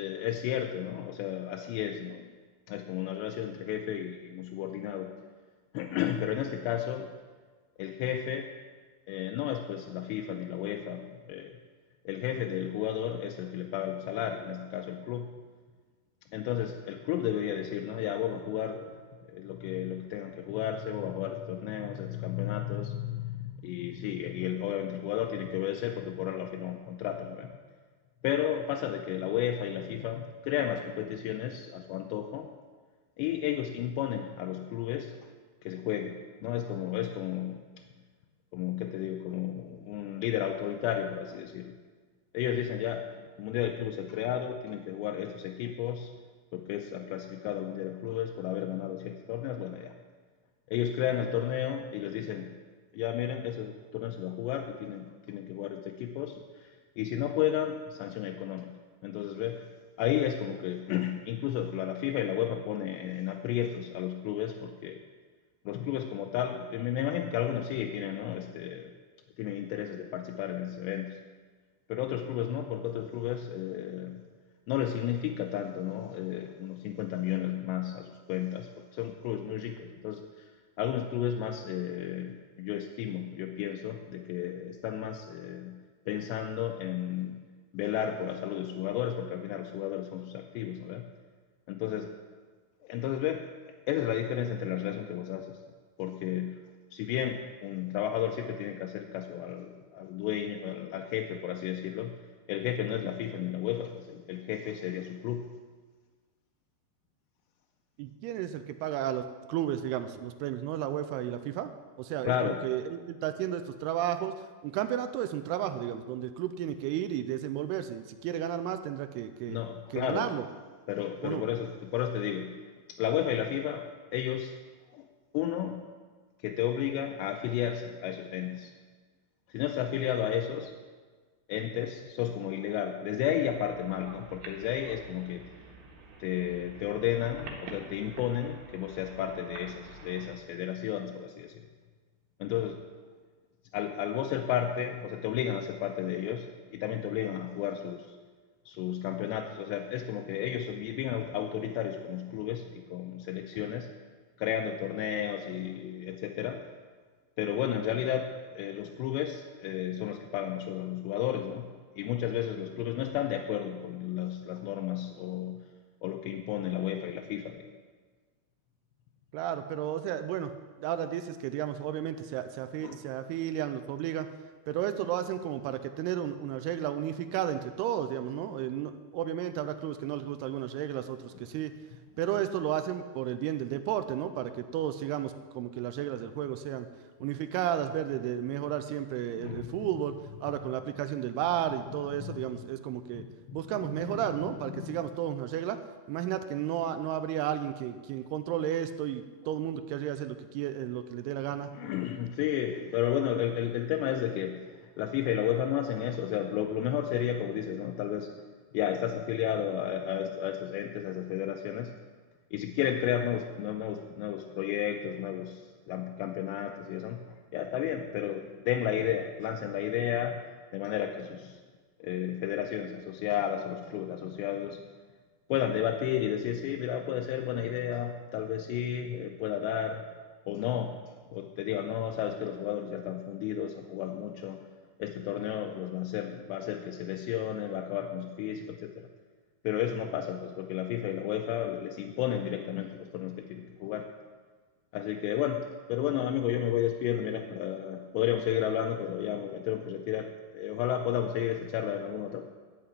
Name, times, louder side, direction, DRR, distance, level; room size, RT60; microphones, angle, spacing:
voice 1, 0.0-2.3 2.7-5.1 5.7-7.1 7.8-8.5 9.1-11.6 12.1-15.3 16.3-18.9 19.3-27.5 28.2-32.5 33.2-35.1 35.6-36.1 36.4-37.6 38.5-41.7 42.3-43.1 43.4-46.1 46.5-49.9 50.7-52.5 52.9-58.8 59.0-59.7 60.0-65.0 65.7-68.9 69.4-71.2 71.9-74.2 74.7-80.4 80.8-85.8 86.1-87.4 87.7-91.0 91.7-92.1 92.8-93.5 93.9-95.6 96.0-96.6 96.9-102.2 102.5-105.4 112.2-112.6 119.5-120.3 120.9-122.6 123.0-123.9 124.1-124.5 124.9-125.1 125.3-125.8 126.4-128.8 129.5-130.7 131.5-135.5 136.2-141.7 142.4-142.8 143.7-148.1 148.7-153.9 154.4-156.6 157.4-165.6 166.0-167.7 172.8-173.0 189.4-189.7 192.2-192.4 193.1-193.6 194.0-194.2 194.9-195.0 201.7-208.4 208.7-211.9 212.5-221.6 222.0-224.8 225.5-230.0 230.5-231.0 231.3-234.6 235.0-239.1 239.6-244.1 244.9-252.5, left 11 dB, 85° left, 3 dB, 2.7 m, -32 dB
voice 2, 108.0-111.7 112.0-119.6 119.9-120.5 121.2-121.4 169.3-170.5 170.8-174.3 174.7-181.7 182.2-186.9 187.2-193.3 193.5-201.7, right 11 dB, 90° right, 10 dB, 2.3 m, -33 dB
sound 1, 133.5-140.3, right 3 dB, 70° right, 3.2 m, -48 dB
11.5 x 5.7 x 8.2 m, 1.5 s
omnidirectional pair, 5.1 m